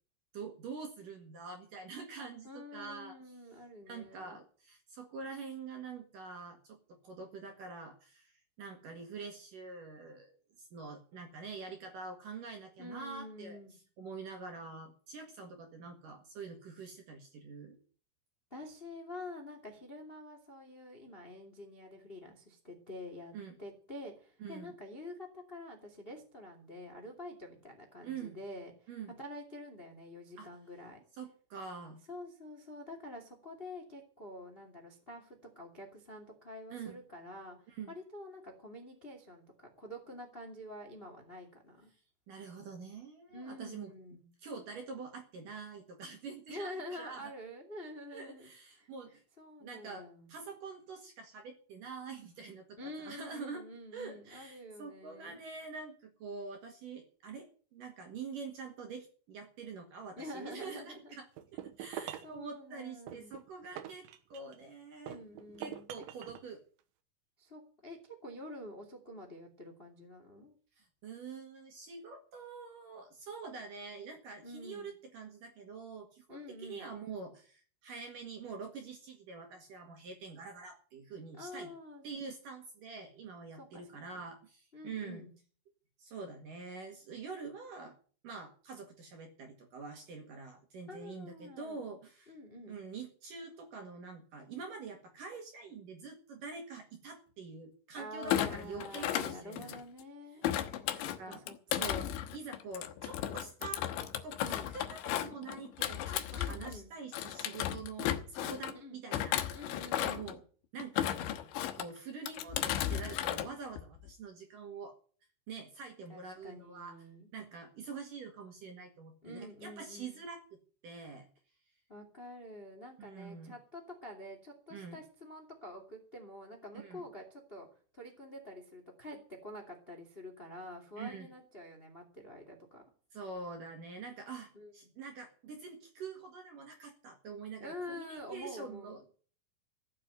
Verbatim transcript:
どどうするんだみたいな感じとか、あるね、なんか、そこら辺がなんか、ちょっと孤独だから、なんかリフレッシュの、なんかね、やり方を考えなきゃなーって思いながら、千秋さんとかってなんか、そういうの工夫してたりしてる？私はなんか昼間はそういう今エンジニアでフリーランスしててやってて、うん、でなんか夕方から私レストランでアルバイトみたいな感じで働いてるんだよね、うん、よじかんぐらい。そっか。そうそうそう。だからそこで結構なんだろう、スタッフとかお客さんと会話するから、うん、割となんかコミュニケーションとか孤独な感じは今はないかな。なるほどね。うん、私も今日誰とも会ってないとか全然あるから。あるもう、そうなんかパソコンとしか喋ってないみたいなとかさ。うんうんうん、あるよね。そこがね、なんかこう私、あれなんか人間ちゃんとでき、やってるのか私みたいな、なんか思ったりして、そこが結構ね、うん、結構孤独。そ、え、結構夜遅くまでやってる感じなの？うーん、仕事、そうだね。なんか日によるって感じだけど、うん、基本的にはもう早めに、もうろくじ、しちじで私はもう閉店ガラガラっていう風にしたいっていうスタンスで今はやってるから、う, うん、うん。そうだね。夜は、まあ家族と喋ったりとかはしてるから全然いいんだけど、うんうんうん、日中とかのなんか、今までやっぱ会社員でずっと誰かいたっていう環境だったから余計にしてる。なるほどね。そう、いざこう、ちょっとしたこともないけど、ちょっと話したいし、仕事の相談みたいな、もう、なんか、こうフルリモートってなると、わざわざ私の時間をね、割いてもらうのは、なんか、忙しいのかもしれないと思ってね、うんうん、やっぱしづらくって、わかる。なんかね、うん、チャットとかでちょっとした質問とか送っても、うん、なんか向こうがちょっと取り組んでたりすると帰ってこなかったりするから不安になっちゃうよね、うん、待ってる間とか。そうだね。なんか、あ、うん、なんか別に聞くほどでもなかったって思いながら、コミュニケーションの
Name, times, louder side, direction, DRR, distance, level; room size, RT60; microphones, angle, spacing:
voice 1, 0.3-3.3 3.9-8.3 8.6-13.6 14.0-17.8 23.3-23.6 24.4-24.7 28.0-28.4 28.9-29.1 30.4-30.5 31.1-32.0 36.7-37.0 37.7-37.9 42.3-43.9 44.4-47.3 48.1-49.2 49.6-53.6 53.9-65.2 65.6-66.6 70.8-81.7 82.0-85.2 86.0-88.0 88.2-92.3 92.7-99.8 100.4-101.4 101.7-103.9 104.2-109.4 110.0-110.4 110.7-111.1 111.8-114.9 115.5-116.9 117.3-121.3 123.0-123.6 124.7-125.0 126.7-127.0 131.0-131.3 133.1-139.0, right 4 dB, 55° right, 4 dB, 2.5 m, -46 dB
voice 2, 2.4-4.4 12.8-13.7 18.5-23.3 23.6-28.9 29.2-31.0 32.1-41.9 43.3-44.3 46.5-48.5 48.8-48.9 49.4-50.3 52.8-55.4 60.2-61.1 62.2-63.3 65.0-65.9 67.4-70.6 74.4-74.9 76.3-76.9 81.4-82.0 83.6-84.2 84.7-85.3 90.9-91.8 92.3-92.8 97.9-102.2 104.4-104.7 106.3-106.9 108.7-109.0 109.5-110.3 116.1-117.3 119.2-120.2 121.9-127.7 127.9-132.8 134.5-134.9 137.6-139.0, left 1 dB, 30° left, 4 dB, 0.9 m, -48 dB
sound 1, 61.4-62.4 63.1-64.6 65.1-66.4, right 11 dB, 75° right, 3.2 m, -45 dB
Thump thud, 98.2-100.0 100.4-106.8 107.1-108.7 109.1-110.3 110.8-111.9 112.3-113.5 113.8-114.1, left 11 dB, 70° left, 3.0 m, -35 dB
15.0 x 7.7 x 9.0 m, 0.42 s
omnidirectional pair, 6.0 m